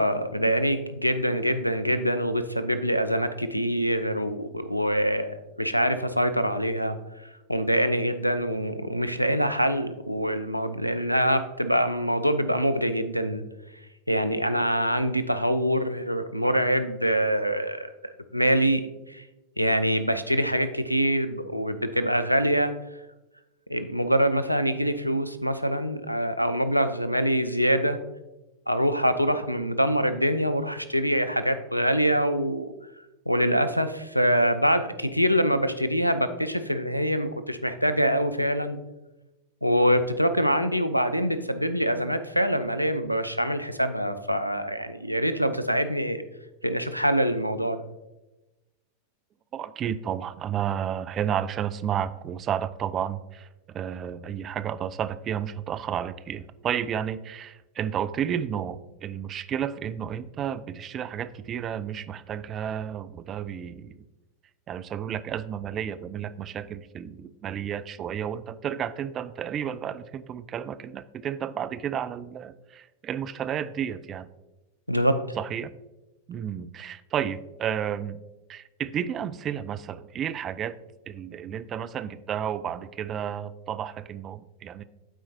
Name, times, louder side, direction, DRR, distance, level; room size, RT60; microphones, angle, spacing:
voice 1, 0.0-7.0 7.5-13.4 14.1-17.9 18.3-18.8 19.1-19.2 19.6-22.7 23.7-28.0 28.7-32.7 33.3-38.8 39.6-46.2 46.6-47.8 74.9-75.1, equal, 90° left, 11 dB, 0.5 m, -24 dB
voice 2, 49.5-64.1 64.7-74.3 75.4-75.7 76.3-78.2 78.5-80.8 81.1-84.8, right 9 dB, 30° right, 13 dB, 0.3 m, -32 dB
12.5 x 4.4 x 2.7 m, 1.0 s
figure-of-eight pair, 90°, 0 cm